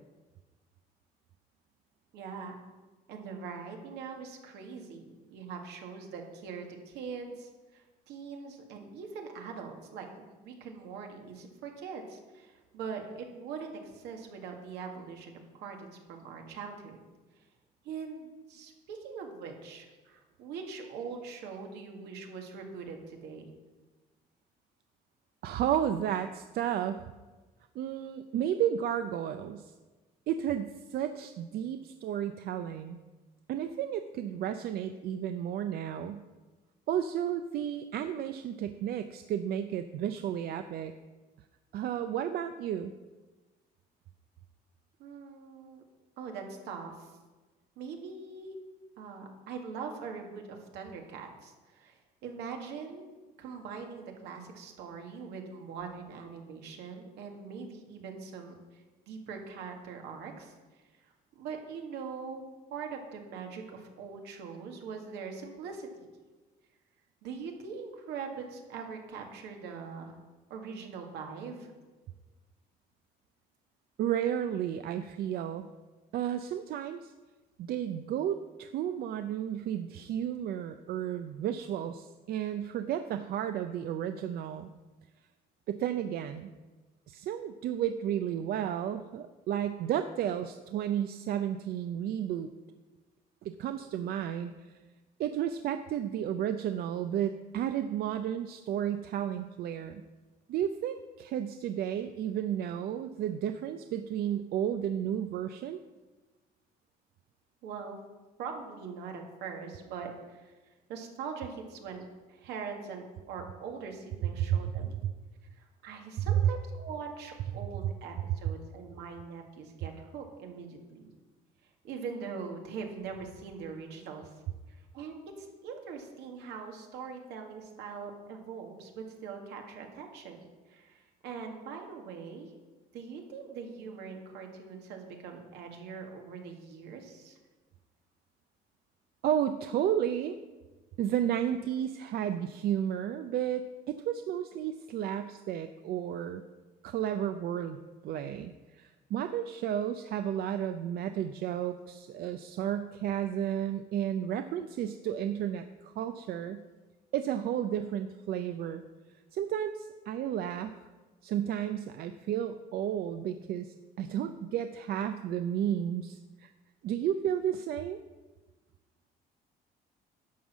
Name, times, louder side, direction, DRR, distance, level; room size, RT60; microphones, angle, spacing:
voice 1, 2.1-2.6 3.1-17.0 17.8-23.5 45.0-45.8 46.2-47.2 47.8-48.6 49.0-53.1 53.4-62.4 62.7-66.1 67.2-70.2 70.5-71.7 107.6-108.0 108.4-110.5 110.9-115.0 115.5-121.1 121.8-124.3 124.9-130.4 130.7-132.5 132.9-137.4, right 5 dB, 85° right, 3 dB, 1.9 m, -42 dB
voice 2, 25.4-27.0 27.8-29.7 30.3-33.0 33.5-36.2 36.9-40.9 41.7-42.9 74.0-75.7 76.1-77.1 77.6-84.7 85.7-86.5 87.1-92.5 93.4-94.5 95.2-100.0 100.5-105.8 114.2-115.1 116.3-116.5 117.8-117.9 139.2-140.4 141.0-146.4 146.8-147.8 148.0-156.6 157.1-158.8 159.3-160.7 161.2-166.5 166.8-168.0, right 10 dB, 65° right, 9 dB, 0.5 m, -32 dB
11.0 x 5.5 x 7.3 m, 1.2 s
cardioid pair, 110°, 17 cm